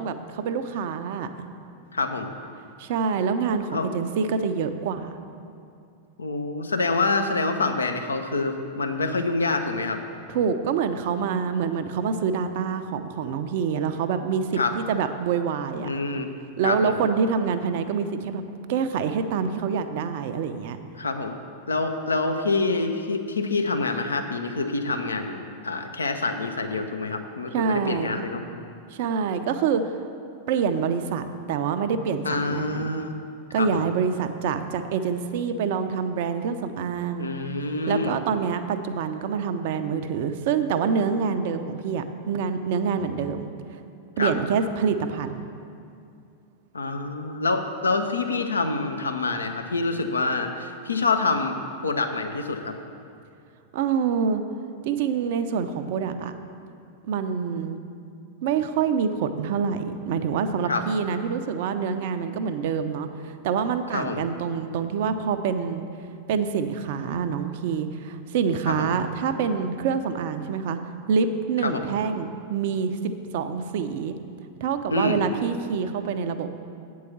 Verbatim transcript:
แบบเขาเป็นลูกค้าครับผมใช่แล้วงานของเอเจนซี่ก็จะเยอะกว่าโอ้แสดงว่าแสดงว่าฝั่งแบรนด์เขาคือมันไม่ค่อยยุ่งยากถูกไหมครับถูกก็เหมือนเขามาเหมือนเหมือนเขามาซื้อ Data ของของน้องพีแล้วเขาแบบมีสิทธิ์ที่จะแบบโวยวายอ่ะแล้วแล้วคนที่ทำงานภายในก็มีสิทธิ์แค่แบบแก้ไขให้ตามที่เขาอยากได้อะไรอย่างเงี้ยครับผมแล้วแล้วพี่ที่พี่ทำงานมาห้าปีนี่คือพี่ทำงานแค่สายนี้สายเดียวถูกไหมครับใช่เปลี่ยนงานใช่ก็คือเปลี่ยนบริษัทแต่ว่าไม่ได้เปลี่ยนสายก็ย้ายบริษัทจากจากเอเจนซี่ไปลองทำแบรนด์เครื่องสำอางแล้วก็ตอนนี้ปัจจุบันก็มาทำแบรนด์มือถือซึ่งแต่ว่าเนื้องานเดิมของพี่อะงานเนื้องานเหมือนเดิมเปลี่ยนแค่ผลิตภัณฑ์แล้วแล้วที่พี่ทำทำมาเนี่ยครับพี่รู้สึกว่าพี่ชอบทำโปรดักต์ไหนที่สุดครับเออจริงๆในส่วนของโปรดักต์อะมันไม่ค่อยมีผลเท่าไหร่หมายถึงว่าสำหรับพี่นะพี่รู้สึกว่าเนื้องานมันก็เหมือนเดิมเนาะแต่ว่ามันต่างกันตรงตรงที่ว่าพอเป็นเป็นสินค้าน้องพีสินค้าถ้าเป็นเครื่องสำอางใช่ไหมคะลิปหนึ่งแท่งมีสิบสองสีเท่ากับว่าเวลาพี่คีย์เข้าไปในระบบ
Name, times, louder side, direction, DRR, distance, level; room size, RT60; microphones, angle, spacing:
voice 1, 0.0-1.5 2.8-5.1 10.3-15.9 16.6-18.4 18.7-20.8 27.5-28.2 28.9-30.0 30.5-32.9 33.5-37.3 37.9-43.5 44.2-45.4 53.7-54.4 54.8-56.3 57.0-57.8 58.4-65.8 66.3-70.8 71.1-74.1 74.6-76.5, right 6 dB, 50° right, 9 dB, 0.5 m, -26 dB
voice 2, 1.9-2.3 3.7-3.9 6.2-10.0 14.6-14.7 15.8-16.3 16.6-17.0 21.0-21.4 21.7-25.4 25.6-28.4 32.2-33.1 33.6-33.8 37.2-38.1 44.2-44.3 46.7-51.5 51.8-52.7 60.7-60.8 63.9-64.2 68.7-68.9 71.6-71.9 74.9-75.2, left 3 dB, 75° left, 6 dB, 0.6 m, -26 dB
8.3 x 4.7 x 7.0 m, 2.5 s
figure-of-eight pair, 90°, 0 cm